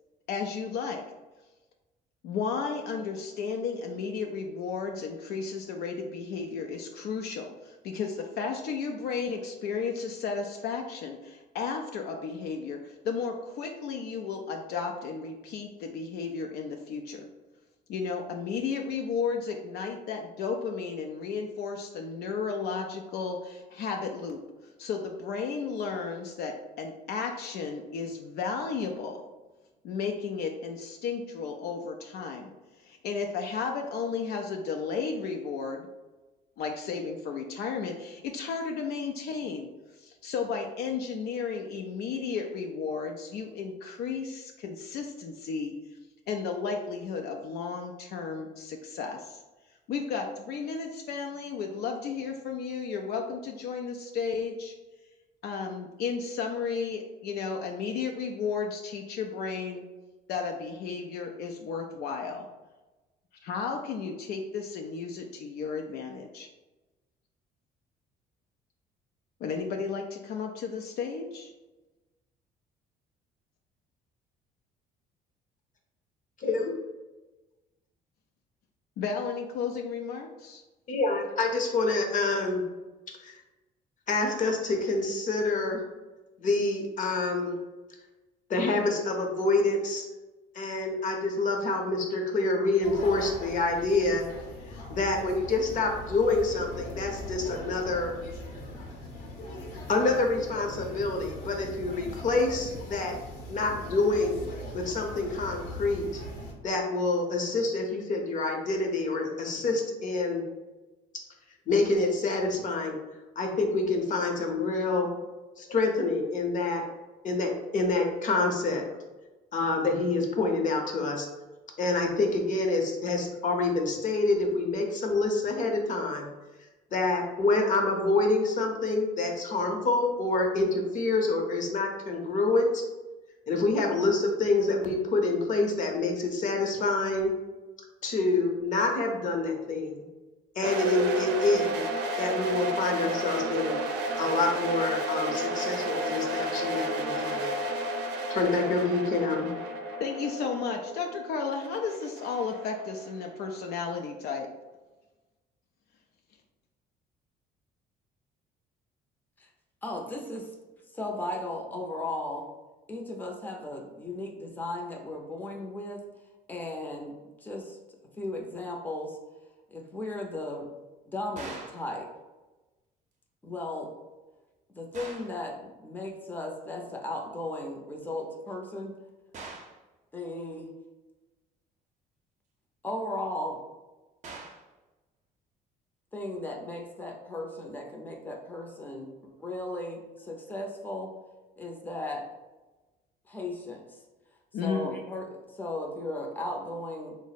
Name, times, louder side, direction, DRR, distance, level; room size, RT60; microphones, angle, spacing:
voice 1, 0.3-1.0 2.2-17.3 17.9-24.4 24.8-29.2 29.8-32.5 32.8-35.9 36.6-39.7 39.9-45.7 46.3-49.4 49.9-54.7 55.4-59.8 60.3-62.5 63.4-66.5 69.4-71.5 79.0-80.6 150.0-154.5 194.5-195.0, left 5 dB, 70° left, 3 dB, 0.4 m, -33 dB
voice 2, 76.4-76.7 80.9-82.6 83.2-83.4 84.1-85.8 86.4-87.5 88.5-90.1 90.5-94.2 94.9-98.2 99.9-103.1 103.5-104.4 104.7-106.2 106.6-110.4 111.7-113.0 113.4-115.1 115.6-116.8 117.2-118.8 119.5-121.3 121.8-126.3 126.9-132.8 133.5-137.3 138.0-140.0 140.6-141.8 142.2-143.8 144.2-147.5 148.3-149.5, left 3 dB, 50° left, 3 dB, 0.8 m, -27 dB
sound 1, 92.8-106.5, left 1 dB, 85° left, 0.8 m, -41 dB
sound 2, 140.6-153.5, right 1 dB, 90° right, 0.5 m, -32 dB
voice 3, 159.8-160.5 160.9-162.4 162.9-166.0 166.5-167.1 167.4-167.8 168.2-169.2 169.7-170.7 171.1-172.1 173.4-173.9 174.7-179.0 180.1-180.7 182.8-183.6 186.1-191.1 191.6-192.2 193.3-194.0 194.6-197.1, left 1 dB, 10° left, 1 dB, 0.5 m, -36 dB
sound 3, 171.4-171.9 174.9-175.4 179.3-179.8 184.2-184.7, right 3 dB, 45° right, 0.6 m, -42 dB
3.5 x 2.0 x 4.0 m, 1.1 s
cardioid pair, 110°, 17 cm